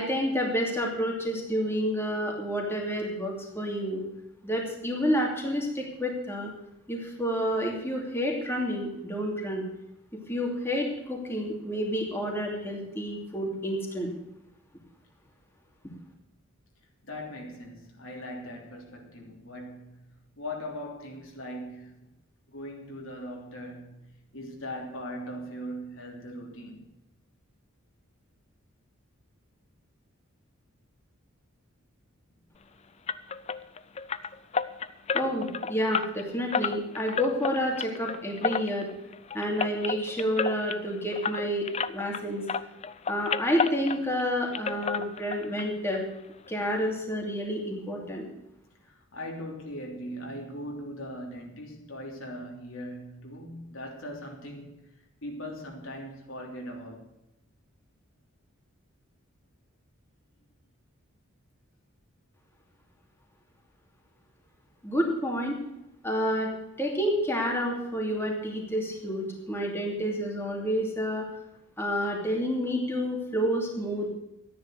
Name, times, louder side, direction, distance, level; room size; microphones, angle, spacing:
voice 1, 0.0-4.0 4.4-6.5 6.9-9.6 10.3-14.1 35.1-38.9 39.3-42.4 43.1-46.0 46.5-48.2 64.8-65.6 66.0-66.5 66.8-71.3 71.8-74.1, equal, 10° left, 2.8 m, -29 dB
voice 2, 17.0-22.1 22.5-26.9 48.8-54.8 55.2-57.1, equal, 70° left, 3.2 m, -40 dB
sound 1, 33.1-42.2 42.5-44.3 44.5-45.6 45.9-46.0 46.5-46.6 46.9-47.0, left 6 dB, 30° left, 0.5 m, -32 dB
13.5 x 10.5 x 6.5 m
head